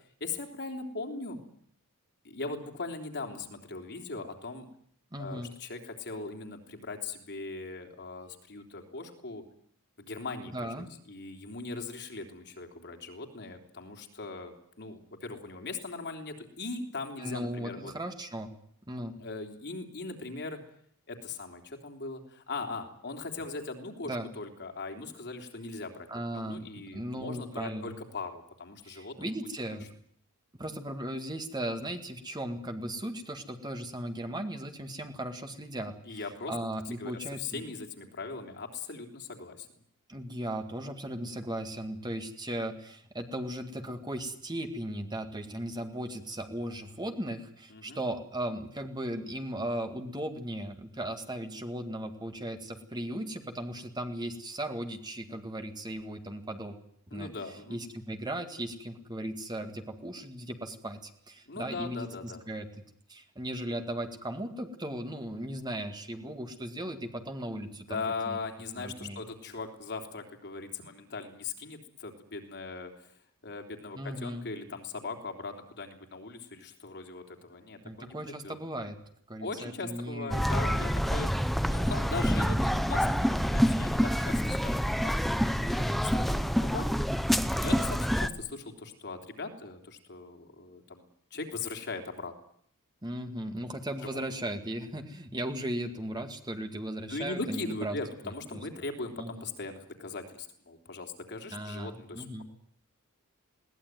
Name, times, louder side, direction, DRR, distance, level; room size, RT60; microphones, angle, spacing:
voice 1, 0.2-1.4 2.2-4.7 5.2-9.4 10.0-17.9 19.2-20.6 21.1-29.3 36.1-36.6 36.9-39.7 47.7-48.0 57.1-57.8 61.5-62.4 67.5-78.6 79.4-86.9 87.6-91.0 91.3-92.3 94.0-94.2 97.1-102.3, left 3 dB, 50° left, 4 dB, 3.5 m, -40 dB
voice 2, 5.1-5.5 10.5-10.9 17.2-18.5 18.9-19.1 24.0-24.3 26.1-26.6 26.9-27.9 28.8-29.8 30.6-36.2 36.5-37.6 40.1-56.8 57.1-57.3 57.7-62.7 63.1-68.4 68.8-69.2 73.9-74.5 77.8-79.0 79.3-80.9 93.0-98.0 98.5-98.6 99.2-99.4 101.5-102.4, right 1 dB, 20° right, 6 dB, 2.1 m, -37 dB
sound 1, 80.3-88.3, equal, ahead, 0.9 m, -27 dB
21.5 x 18.5 x 9.5 m, 0.65 s
head